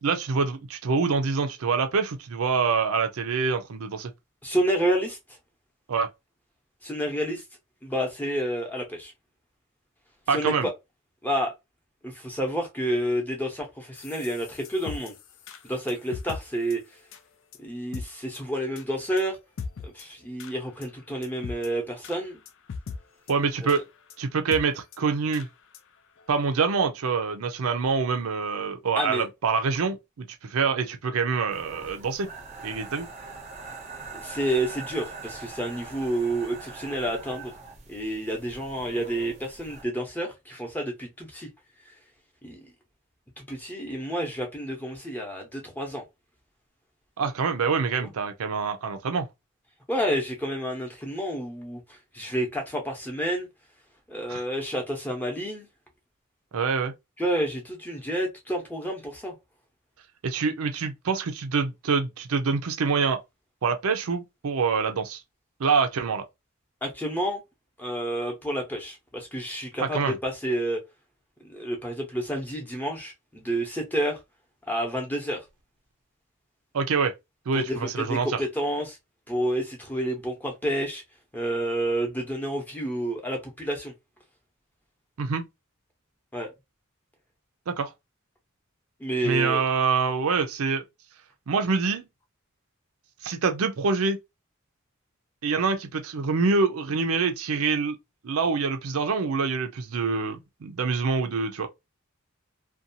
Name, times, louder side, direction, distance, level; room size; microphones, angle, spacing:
voice 1, 0.0-4.1 5.9-6.1 10.3-10.7 23.3-23.8 24.2-25.5 26.3-32.3 32.6-33.1 47.2-49.3 54.3-54.4 56.5-56.9 60.2-63.2 63.6-65.2 65.6-66.2 69.8-70.2 76.7-77.1 77.5-78.3 85.2-85.4 87.7-87.9 89.2-90.8 91.5-92.1 93.2-94.2 95.4-98.0 98.2-101.7, right 5 dB, 85° right, 0.5 m, -25 dB
voice 2, 4.4-5.2 6.8-7.4 7.8-9.1 10.3-10.7 11.2-11.5 12.0-15.1 15.6-16.8 17.6-19.4 19.8-22.4 23.6-23.7 29.0-29.2 34.1-37.5 37.9-41.5 42.4-42.7 43.4-46.0 48.0-48.1 49.9-53.5 54.1-55.7 57.2-59.3 66.8-67.4 67.8-70.8 71.4-74.2 74.7-75.4 77.5-79.0 79.3-81.0 81.3-83.9 86.3-86.5 89.0-89.6, right 1 dB, 10° left, 0.7 m, -29 dB
sound 1, 14.0-16.4 16.7-16.8 17.1-17.2 17.5-17.6 17.9-18.0 18.3-18.4 18.8-18.9 19.2-19.3 19.6-20.0 20.4-20.5 20.8-20.9 21.2-21.7 22.0-22.2 22.5-23.0 23.3-23.4 23.7-23.8 24.1-24.2 24.5-24.6 24.9-25.0 25.3-25.5 25.7-25.8 26.2-26.3, left 5 dB, 60° left, 0.4 m, -38 dB
sound 2, 31.5-39.8, right 4 dB, 30° right, 0.6 m, -43 dB
2.6 x 2.2 x 2.6 m
head